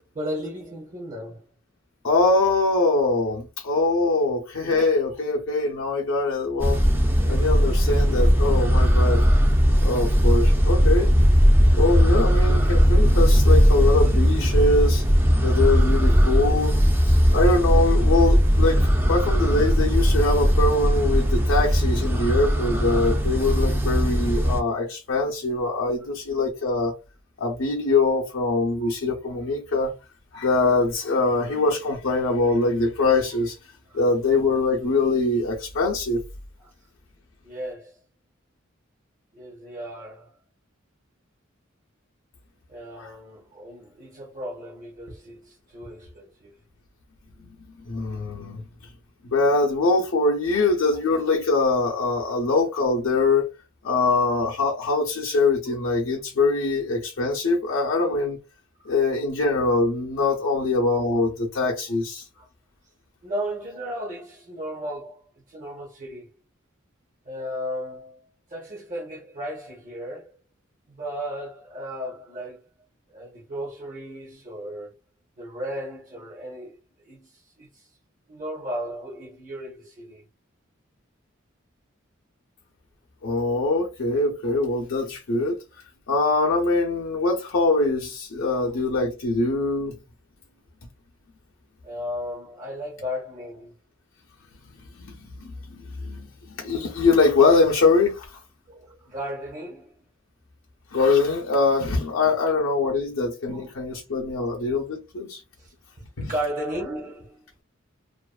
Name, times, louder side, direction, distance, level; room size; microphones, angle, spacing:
voice 1, 0.1-1.5 5.1-5.2 15.6-15.9 28.8-28.9 31.5-31.6 33.9-34.0 36.6-36.7 37.4-38.0 39.3-40.3 42.7-46.5 54.0-54.1 55.7-55.8 58.8-58.9 62.3-62.5 63.2-66.3 67.2-68.2 68.5-70.4 70.9-72.6 73.1-74.9 75.4-76.8 77.0-77.9 78.3-80.2 84.4-84.6 88.5-88.8 91.8-93.7 98.7-99.9 102.4-102.5 103.5-103.7 105.6-107.4, equal, 40° right, 0.7 m, -35 dB
voice 2, 2.0-6.8 7.3-9.2 9.8-11.1 11.7-15.0 15.4-16.7 17.1-26.9 27.4-29.9 30.3-33.6 33.9-36.2 43.0-43.1 47.4-48.7 49.2-53.5 53.8-58.4 58.9-62.2 83.2-85.6 86.1-90.0 95.0-98.4 100.9-105.4 106.2-106.3, left 3 dB, 70° left, 0.6 m, -23 dB
sound 1, 6.6-24.6, equal, 10° right, 0.3 m, -19 dB
2.5 x 2.2 x 2.3 m
head